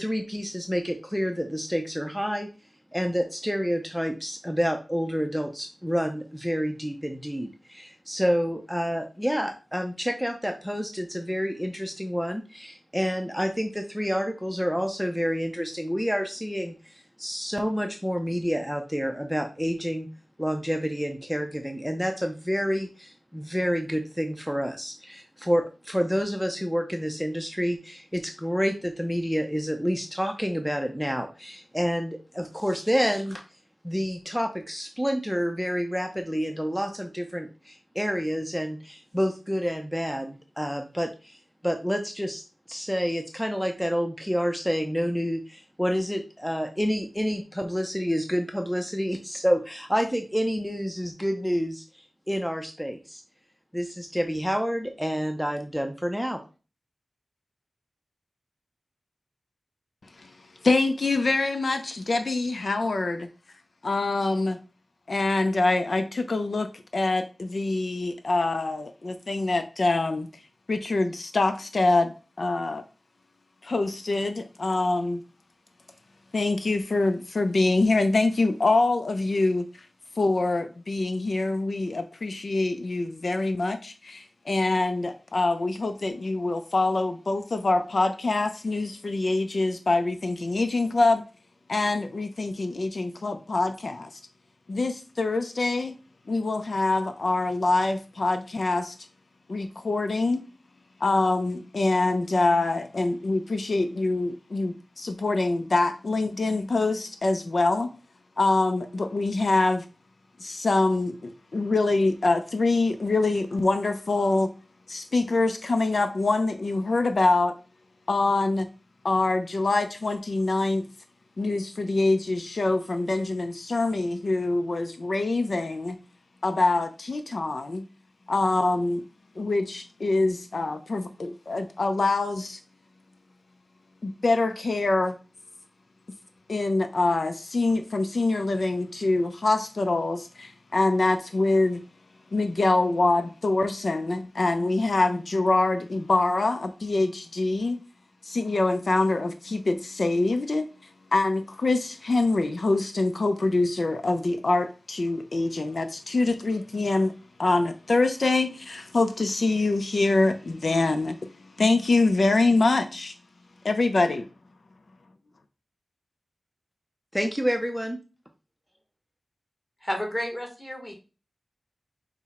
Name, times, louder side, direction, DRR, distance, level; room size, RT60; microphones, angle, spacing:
voice 1, 0.0-2.5 2.9-20.1 20.4-33.4 33.8-42.4 42.7-53.2 53.7-56.4 167.1-168.0, equal, ahead, 5 dB, 0.5 m, -28 dB
voice 2, 60.6-63.3 63.8-64.6 65.1-70.3 70.7-72.8 73.6-75.2 76.3-79.7 80.2-91.3 91.7-94.2 94.7-95.9 96.3-99.0 99.5-100.5 101.0-107.9 108.4-109.8 110.4-114.5 114.9-117.5 118.1-118.7 119.0-120.8 121.4-126.0 126.4-127.8 128.3-129.0 129.4-132.6 134.0-135.2 136.5-141.8 142.3-147.8 148.2-150.7 151.1-157.1 157.4-161.3 161.6-163.1 163.6-164.3, left 2 dB, 65° left, 8 dB, 0.4 m, -25 dB
voice 3, 169.8-171.0, equal, 20° left, 2 dB, 1.2 m, -31 dB
5.9 x 2.1 x 4.1 m, 0.33 s
wide cardioid pair, 80°, 0 cm